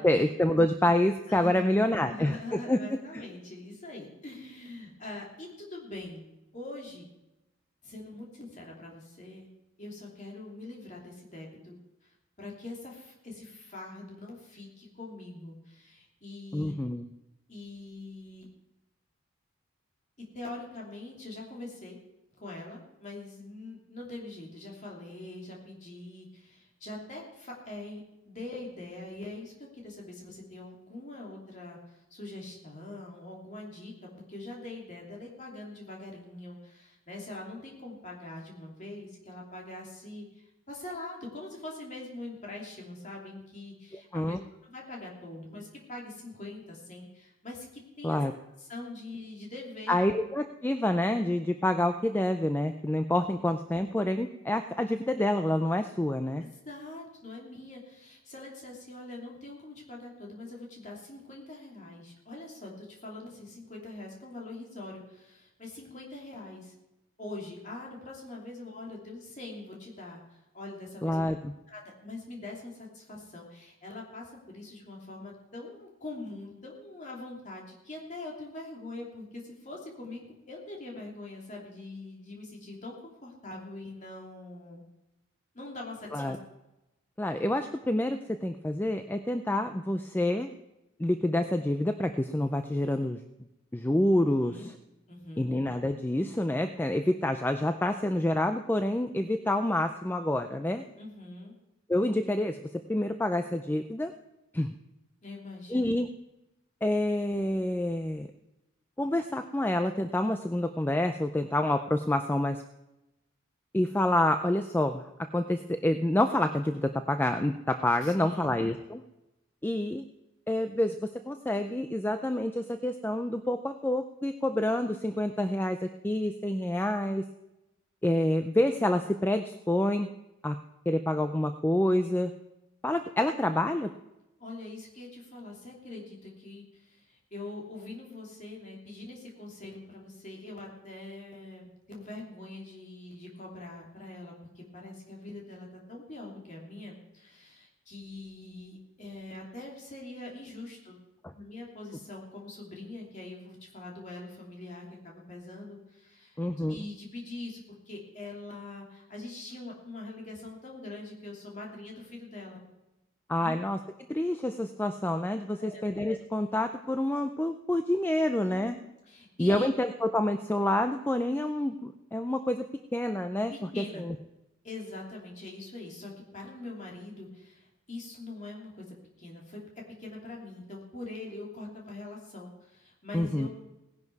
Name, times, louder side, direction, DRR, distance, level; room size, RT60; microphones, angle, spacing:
voice 1, 0.0-2.4 2.7-2.8 16.5-17.1 43.9-44.4 48.0-48.3 49.9-56.4 71.0-71.5 86.1-86.4 87.2-90.5 91.0-93.2 93.7-94.7 95.4-100.9 101.9-104.1 104.5-104.7 105.7-106.1 106.8-108.3 109.0-112.6 113.7-119.0 119.6-120.1 120.5-127.2 128.0-130.1 130.4-130.6 130.9-132.3 132.8-133.9 156.4-156.8 163.3-163.8 164.1-168.7 169.4-172.7 172.9-174.2 183.1-183.5, left 1 dB, 10° left, 8 dB, 0.4 m, -28 dB
voice 2, 1.3-6.2 6.5-7.1 7.8-9.5 9.8-16.7 17.5-18.5 20.2-22.0 22.4-48.2 48.6-50.0 56.4-66.7 67.2-71.2 71.7-82.9 83.2-84.8 85.5-86.4 94.2-94.7 95.1-95.5 101.0-101.5 105.2-106.0 118.0-118.5 134.4-151.0 151.3-157.6 157.9-162.6 163.4-163.6 165.5-165.8 168.5-168.7 169.1-169.7 173.5-174.0 174.6-183.5, left 2 dB, 35° left, -2 dB, 2.9 m, -43 dB
17.5 x 11.0 x 4.7 m, 0.95 s
head